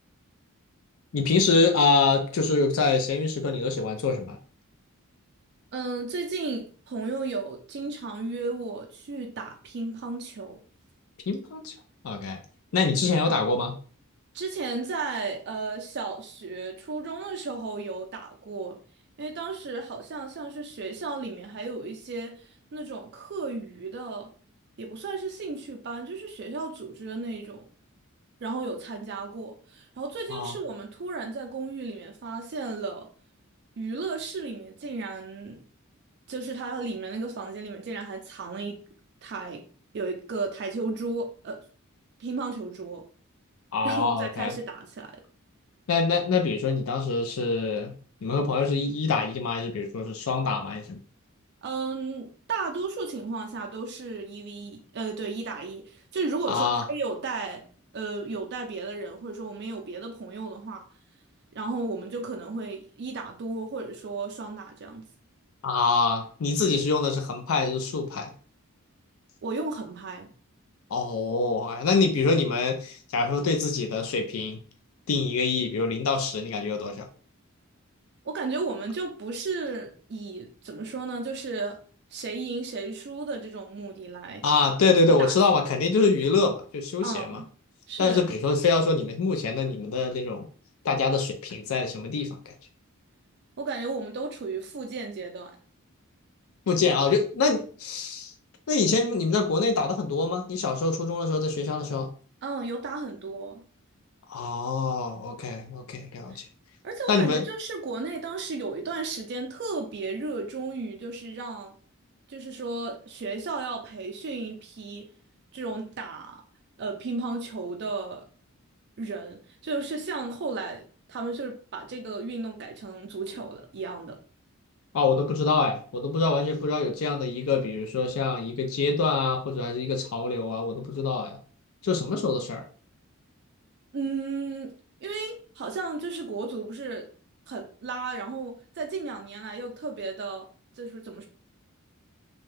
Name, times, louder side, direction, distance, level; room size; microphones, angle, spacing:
voice 1, 1.1-4.4 11.3-11.7 12.0-12.4 12.7-13.7 30.3-30.5 43.7-44.5 45.9-47.9 48.2-51.0 56.5-56.8 65.6-68.3 70.9-74.6 75.1-77.1 84.4-87.4 88.0-90.5 90.8-92.5 96.7-98.3 98.7-102.1 104.3-106.4 107.1-107.4 124.9-131.4 131.8-132.6, left 4 dB, 75° left, 0.4 m, -25 dB
voice 2, 5.7-10.6 14.3-18.8 19.2-24.3 24.8-27.6 28.4-33.1 33.8-35.6 36.3-38.8 39.2-39.6 39.9-41.6 42.2-43.0 43.8-45.2 51.6-57.6 57.9-60.9 61.5-65.0 69.4-70.3 78.2-81.8 82.1-84.5 85.2-85.3 85.6-85.7 87.0-87.4 87.9-88.2 93.6-95.6 102.4-103.6 106.3-106.4 106.8-111.7 112.3-115.1 115.5-116.4 116.8-118.2 119.0-120.8 121.1-124.2 133.9-134.7 135.0-137.1 137.5-140.5 140.8-141.2, right 3 dB, 50° right, 0.4 m, -34 dB
2.6 x 2.2 x 3.2 m
head